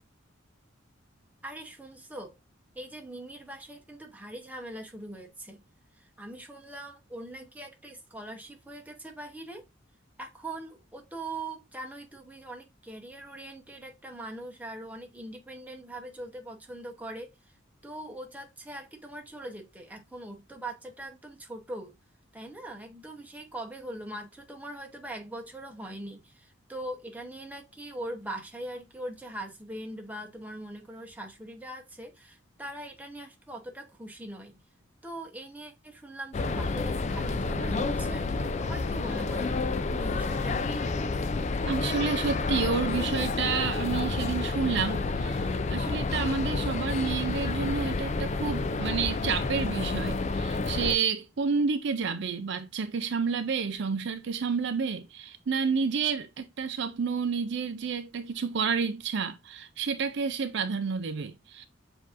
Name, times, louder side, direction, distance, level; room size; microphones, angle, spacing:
voice 1, 1.4-2.4 2.7-5.6 6.0-9.6 10.2-17.5 17.8-22.0 22.3-34.6 35.0-40.8, right 1 dB, 10° right, 0.9 m, -41 dB
sound 1, 36.3-51.0, left 3 dB, 35° left, 0.4 m, -29 dB
voice 2, 41.7-61.7, right 5 dB, 55° right, 0.4 m, -30 dB
7.4 x 2.8 x 2.5 m
head